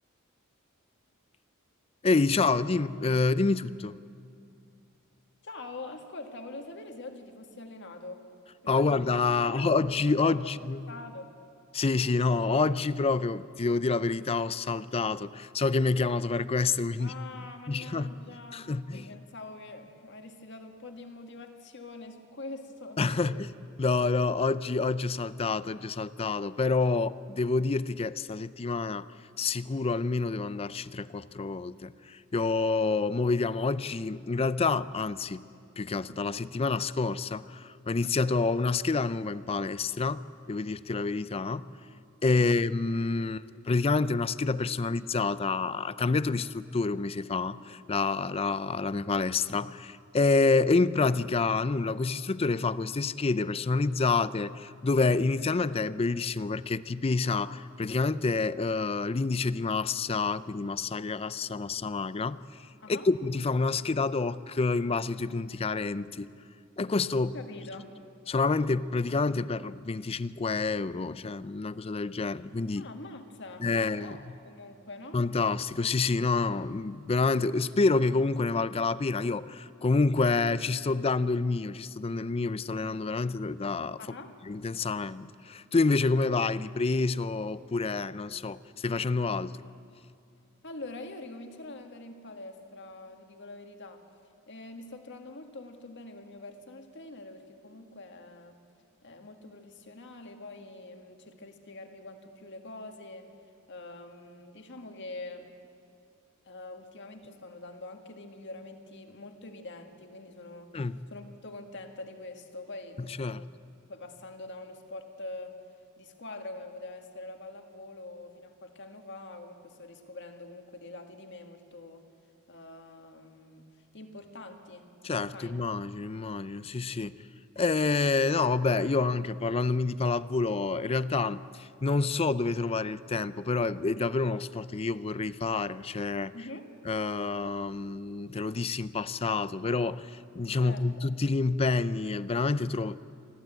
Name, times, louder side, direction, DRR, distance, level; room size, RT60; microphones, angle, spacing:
voice 1, 2.0-4.0 8.7-10.8 11.7-17.1 17.7-18.2 18.5-19.1 23.0-23.5 23.8-29.1 29.4-35.4 35.8-41.7 42.2-62.4 62.9-66.3 66.8-67.3 68.3-72.9 73.6-74.2 75.1-84.0 84.5-89.6 110.7-111.0 113.2-113.5 125.0-127.2 127.6-136.3 136.9-143.1, left 3 dB, 25° left, 17 dB, 0.4 m, -28 dB
voice 2, 5.4-8.3 8.7-10.2 10.4-10.5 10.9-11.3 17.0-23.4 42.4-42.6 62.8-63.1 67.3-67.9 72.8-75.2 84.0-84.3 90.6-94.0 94.5-98.6 99.0-103.3 103.7-105.5 106.4-110.7 111.1-113.5 113.9-115.6 116.0-122.0 122.5-124.9 125.3-125.6 136.3-136.7 140.6-141.1, left 2 dB, 55° left, 5 dB, 1.8 m, -44 dB
24.0 x 15.0 x 9.0 m, 2.4 s
head